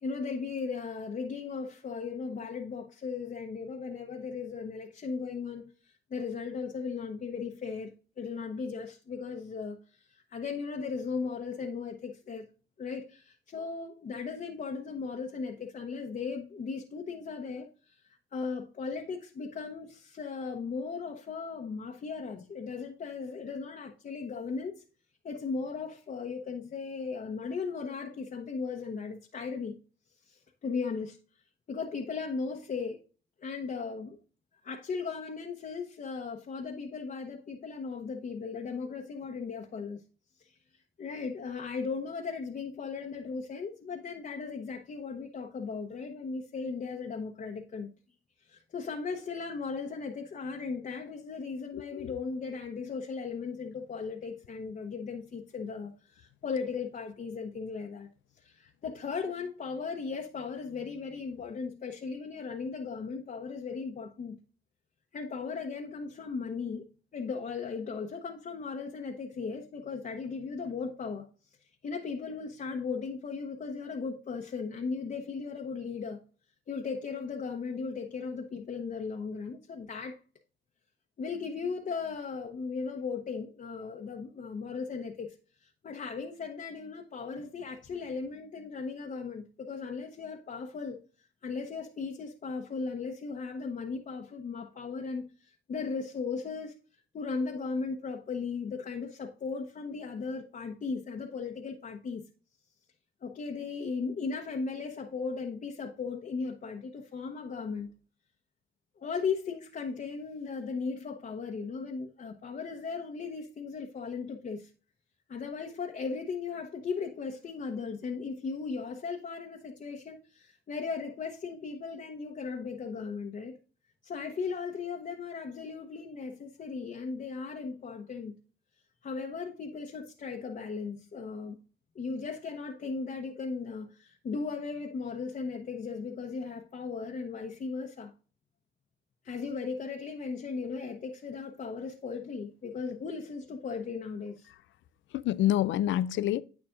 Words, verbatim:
You know, there'll be uh, rigging of uh, you know ballot boxes, and you know whenever there is an election going on, the result also will not be very fair. It will not be just because uh, again, you know, there is no morals and no ethics there, right? So that is the importance of morals and ethics. Unless they these two things are there, uh, politics becomes uh, more of a mafia raj. It doesn't as it is not actually governance. It's more of uh, you can say uh, not even monarchy, something worse than that. It's tyranny, to be honest, because people have no say, and uh, actual governance is uh, for the people, by the people, and of the people. The democracy what India follows. Right. Uh, I don't know whether it's being followed in the true sense, but then that is exactly what we talk about, right? When we say India is a democratic country. So somewhere still our morals and ethics are intact, which is the reason why we don't get antisocial elements into politics and uh, give them seats in the political parties and things like that. The third one, power. Yes, power is very, very important, especially when you're running the government. Power is very important, and power again comes from money. It all it also comes from morals and ethics, yes, because that will give you the vote power. You know, people will start voting for you because you're a good person and you they feel you're a good leader. You'll take care of the government, you'll take care of the people in the long run. So that will give you the you know voting, uh, the uh, morals and ethics. But having said that, you know, power is the actual element in running a government, because unless you are powerful, unless your speech is powerful, unless you have the money powerful ma- power and the resources to run the government properly, the kind of support from the other parties, other political parties, okay, the en- enough M L A support, M P support in your party to form a government, all these things contain the, the need for power. You know, when uh, power is there, only these things will fall into place. Otherwise, for everything you have to keep requesting others, and if you yourself are in a situation where you are requesting people, then you cannot make a government, right? So I feel all three of them are absolutely necessary and they are important. However, people should strike a balance. Uh, you just cannot think that you can uh, do away with morals and ethics just because you have power, and vice versa. As you very correctly mentioned, you know, ethics without power is poetry, because who listens to poetry nowadays? No one actually.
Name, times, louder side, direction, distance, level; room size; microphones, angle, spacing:
voice 1, 0.0-12.5 12.8-24.8 25.2-29.8 30.2-31.2 31.7-33.0 33.4-34.2 34.6-40.0 40.4-40.6 41.0-47.9 48.4-58.1 58.4-64.4 65.1-66.8 67.1-71.3 71.8-76.2 76.7-80.2 81.2-85.4 85.6-91.0 91.4-96.7 97.1-102.2 103.2-107.9 109.0-114.7 115.3-123.6 124.0-128.4 129.0-131.6 131.9-138.1 139.2-144.5, left 5 dB, 40° left, 0.9 m, -37 dB
voice 2, 51.7-52.1 145.1-146.4, left 12 dB, 75° left, 0.4 m, -27 dB
8.3 x 7.1 x 2.5 m
cardioid pair, 90°, 20 cm